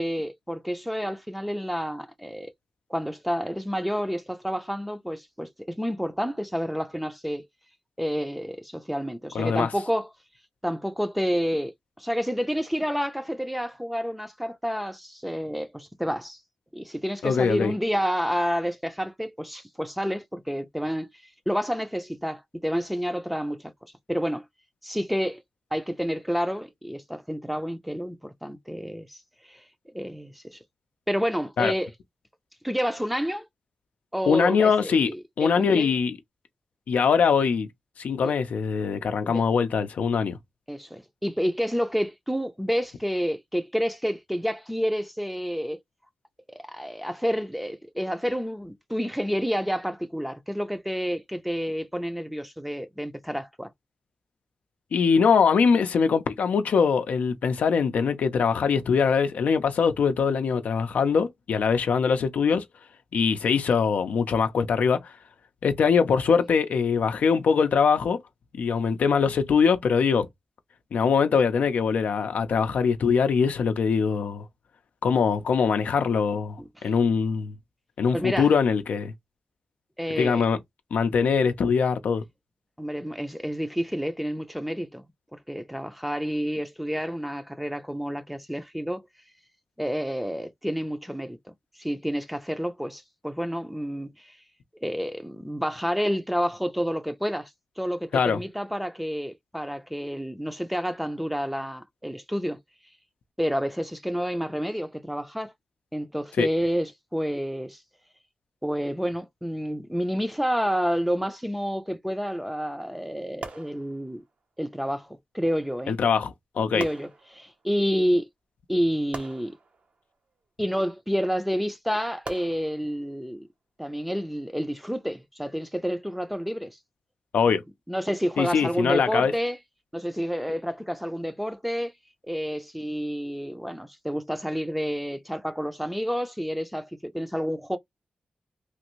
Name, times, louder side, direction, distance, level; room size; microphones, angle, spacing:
voice 1, 0.0-2.5 2.9-7.5 8.0-10.1 10.6-16.4 16.7-21.1 21.5-23.6 24.1-24.4 24.8-25.4 25.7-29.2 29.5-29.6 29.9-30.6 31.1-31.9 32.6-33.5 34.1-35.9 38.2-38.3 39.3-39.4 40.7-45.8 46.5-53.7 76.8-76.9 78.1-78.5 80.0-80.4 82.8-85.0 85.3-89.0 89.8-91.4 91.8-94.3 94.8-97.5 97.8-102.6 103.4-105.5 105.9-107.8 108.6-114.2 114.6-116.0 116.7-118.3 118.7-119.5 120.6-123.5 123.8-126.8 127.9-129.6 129.9-131.9 132.2-137.8, equal, 5° right, 0.5 m, -29 dB
voice 2, 9.3-9.7 17.2-17.7 31.6-31.7 34.3-35.1 35.4-36.2 36.9-37.7 38.0-40.4 54.9-62.6 63.1-65.1 65.6-68.2 68.5-70.3 70.9-74.4 75.0-77.5 78.0-79.1 80.2-80.6 80.9-82.2 98.1-98.4 106.4-106.5 115.9-116.8 127.3-127.6 128.4-129.3, left 6 dB, 90° left, 0.5 m, -22 dB
sound 1, 113.4-114.4 115.7-115.8 116.8-117.8 119.1-120.4 122.2-123.3 124.0-124.3, right 3 dB, 60° right, 0.7 m, -43 dB
3.1 x 2.5 x 3.0 m
cardioid pair, 70°, 3 cm